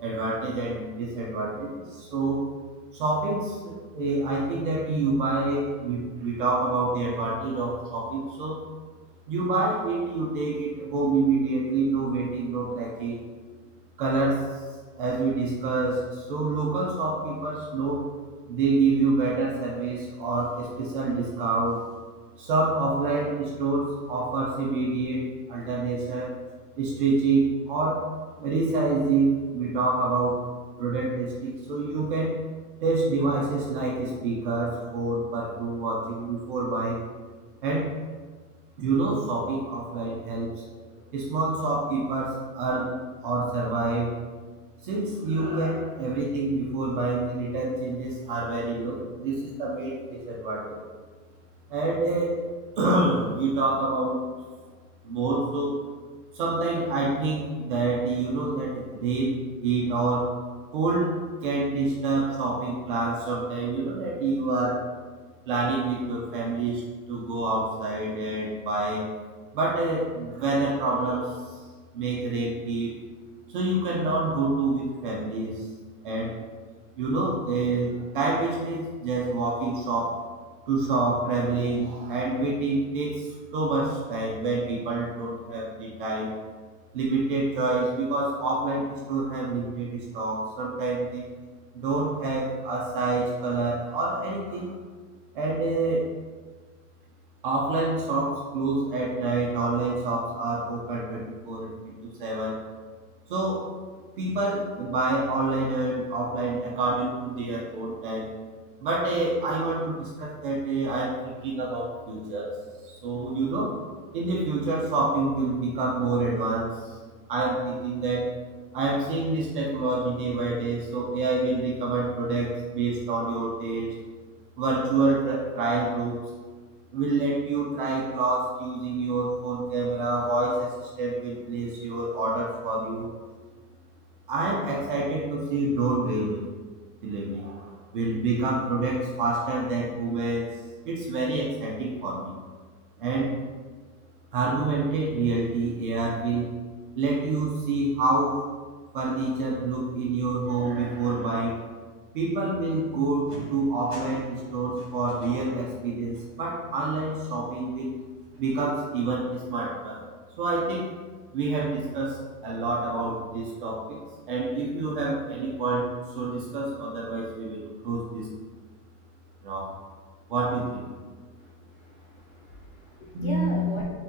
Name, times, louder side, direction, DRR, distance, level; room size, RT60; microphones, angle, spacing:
voice 1, 0.0-2.4 2.9-8.6 9.3-13.2 14.0-14.6 15.0-18.1 18.5-21.8 22.4-26.3 26.8-28.1 28.4-30.4 30.8-32.3 32.8-37.0 37.6-37.9 38.8-40.6 41.1-43.0 43.2-44.1 44.8-50.8 51.7-52.4 52.8-54.5 55.0-55.8 56.3-60.3 60.7-61.1 61.4-64.9 65.5-69.1 69.5-71.6 71.9-72.9 73.5-75.7 76.0-76.4 77.0-80.2 80.7-86.3 86.9-91.3 91.7-94.7 95.3-96.1 97.4-102.6 103.3-103.7 104.2-108.3 108.8-112.5 112.8-113.8 114.1-117.0 117.3-118.4 118.7-123.9 124.6-126.2 126.9-133.1 134.3-136.5 137.0-140.5 140.8-142.3 143.0-143.3 144.3-146.5 147.0-148.4 148.9-151.6 152.1-157.9 158.4-160.0 160.4-160.9 161.3-164.0 164.3-168.3 169.4-169.7 170.3-170.8 173.1-173.8, right 3 dB, 35° right, -3 dB, 0.5 m, -27 dB
sound 1, 152.6-152.7 153.2-157.7 158.1-159.1, right 1 dB, 10° left, 1.4 m, -47 dB
voice 2, 171.8-173.8, left 2 dB, 25° left, -4 dB, 0.7 m, -37 dB
4.2 x 3.5 x 2.6 m, 1.4 s
supercardioid pair, 150°, 47 cm